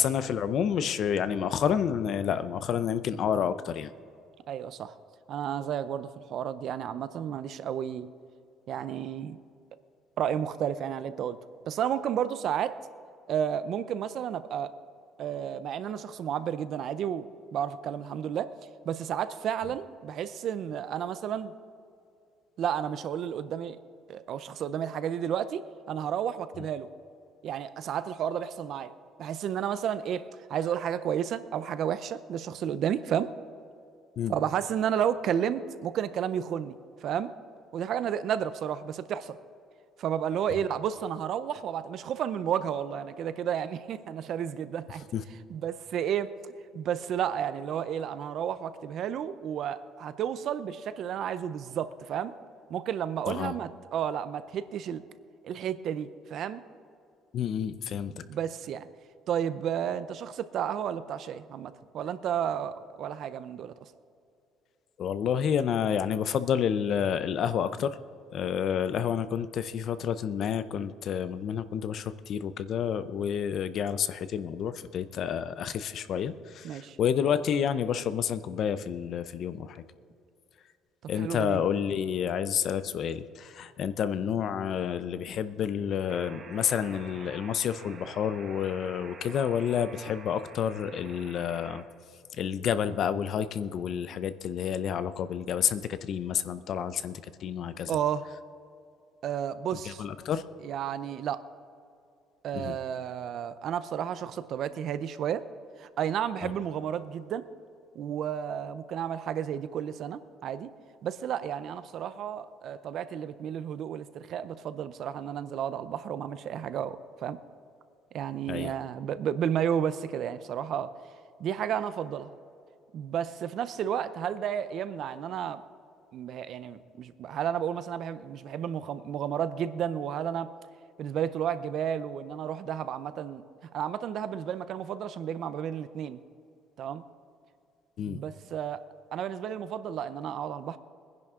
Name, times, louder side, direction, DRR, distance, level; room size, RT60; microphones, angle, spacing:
voice 1, 0.0-3.9 34.2-34.3 45.1-45.2 53.3-53.6 57.3-58.2 65.0-68.0 68.3-79.8 81.1-91.8 92.3-98.0 99.9-100.4 102.5-102.8 106.4-106.5 118.5-118.8 138.0-138.2, left 8 dB, 45° left, 13 dB, 0.5 m, -29 dB
voice 2, 4.5-5.0 5.3-8.1 8.7-9.4 10.2-11.4 11.7-12.8 13.3-14.7 15.2-18.5 18.9-21.5 22.6-23.8 24.1-26.9 27.4-28.9 29.2-33.3 34.3-36.8 37.0-37.3 37.7-39.4 40.0-45.0 45.5-46.3 46.7-52.3 52.7-55.0 55.4-56.6 58.1-58.8 59.3-63.7 76.6-77.0 81.1-81.6 97.9-98.3 99.2-100.0 100.6-101.4 102.4-105.4 105.8-107.4 107.9-110.7 111.0-117.4 118.1-120.9 121.4-122.3 122.9-125.6 126.1-130.5 131.0-133.4 133.7-136.2 136.8-137.0 138.1-138.8 139.1-140.8, right 9 dB, 50° right, 13 dB, 0.5 m, -32 dB
Alarm, 86.1-91.8, right 4 dB, 30° right, 1.0 m, -47 dB
21.5 x 10.5 x 3.7 m, 2.5 s
cardioid pair, 165°, 0 cm